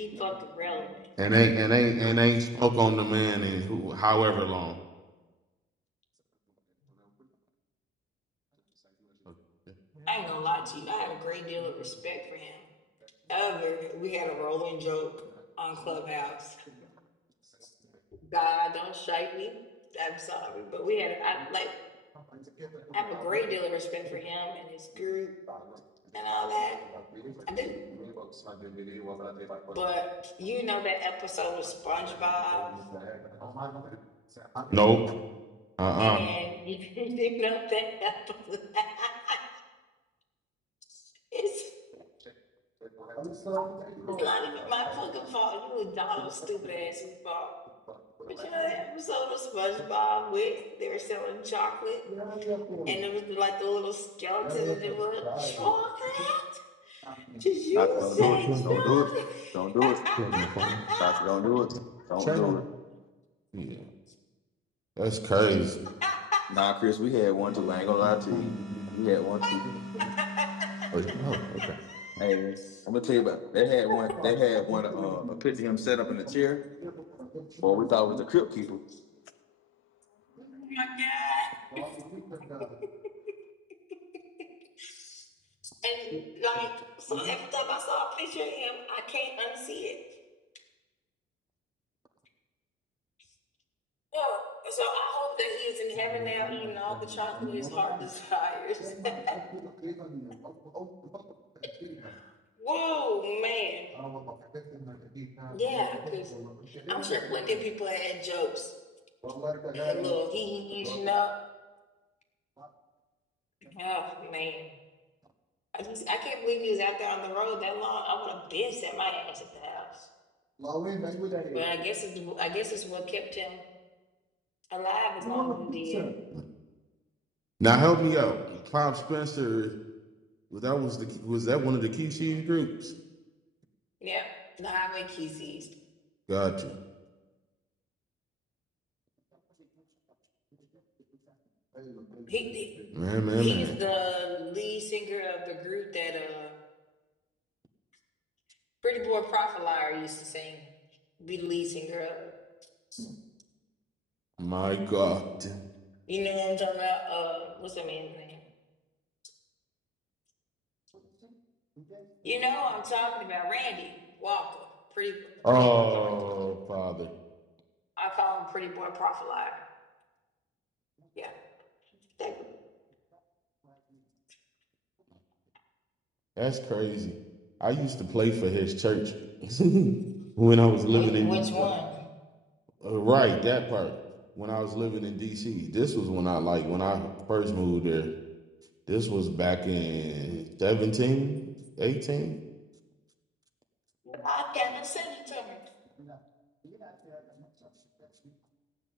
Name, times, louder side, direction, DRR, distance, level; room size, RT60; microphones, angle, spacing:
voice 1, 0.0-1.0 10.1-12.6 13.3-15.1 15.6-16.7 17.6-17.7 18.3-19.6 19.9-21.7 22.9-25.3 26.1-26.8 27.5-27.8 29.7-32.6 36.0-38.1 38.5-39.4 40.9-41.0 41.3-41.7 44.1-47.5 48.2-52.0 52.4-52.5 52.9-61.3 66.0-66.4 69.4-69.6 70.0-70.9 71.3-72.4 72.9-73.2 73.9-74.0 78.9-79.0 80.3-81.5 81.8-81.9 84.8-85.2 85.8-86.7 87.0-90.0 94.1-99.4 102.0-102.3 102.6-103.9 105.5-106.3 106.7-108.7 109.7-111.3 113.7-114.7 115.7-120.1 121.5-123.6 124.7-126.1 134.0-134.3 134.6-135.7 142.3-142.7 143.4-146.5 148.8-150.7 151.2-152.3 152.9-153.1 156.1-158.4 162.2-163.9 164.2-164.6 164.9-165.2 165.5-166.1 168.0-169.6 171.2-171.3 172.2-172.3 180.9-182.0 194.1-195.6, left 3 dB, 35° left, 4 dB, 2.0 m, -32 dB
voice 2, 1.2-4.8 10.0-10.1 22.6-22.8 23.1-23.2 25.5-25.8 26.3-26.4 26.7-27.5 28.2-29.8 32.5-32.6 32.9-33.9 34.5-35.0 35.8-36.2 43.0-44.3 44.9-45.0 47.9-48.5 52.1-53.0 54.5-54.9 55.2-55.7 57.0-57.4 57.9-59.0 60.2-60.7 62.3-62.6 63.5-63.8 65.0-65.8 67.5-67.8 68.3-69.0 70.9-71.4 74.2-74.3 74.7-75.1 75.7-76.4 76.8-76.9 77.2-77.9 81.7-82.7 86.1-86.2 87.1-87.3 96.9-97.1 97.3-98.0 98.8-99.1 99.8-100.9 101.1-101.2 104.0-105.6 106.3-107.0 109.2-110.1 110.8-111.0 112.6-112.7 120.6-121.6 125.2-126.4 127.6-129.7 130.5-132.9 136.3-136.7 141.7-142.3 142.9-143.7 153.0-153.1 154.4-155.6 161.9-162.0 165.4-167.1 176.4-177.1 177.6-179.1 179.4-179.9 180.4-181.7 182.8-183.9 184.4-188.1 188.9-191.4 191.8-192.4 196.0-196.2 196.8-197.2, right 2 dB, 20° right, 6 dB, 1.2 m, -29 dB
voice 3, 57.8-58.4 58.7-59.1 59.5-60.0 61.0-61.7 62.1-62.6 66.5-68.6 68.9-69.6 72.2-72.6 72.9-76.6 77.6-78.8, left 12 dB, 80° left, 12 dB, 0.6 m, -27 dB
sound 1, 67.5-72.2, left 1 dB, ahead, 1.6 m, -41 dB
16.0 x 5.9 x 9.4 m, 1.2 s
cardioid pair, 90°, 20 cm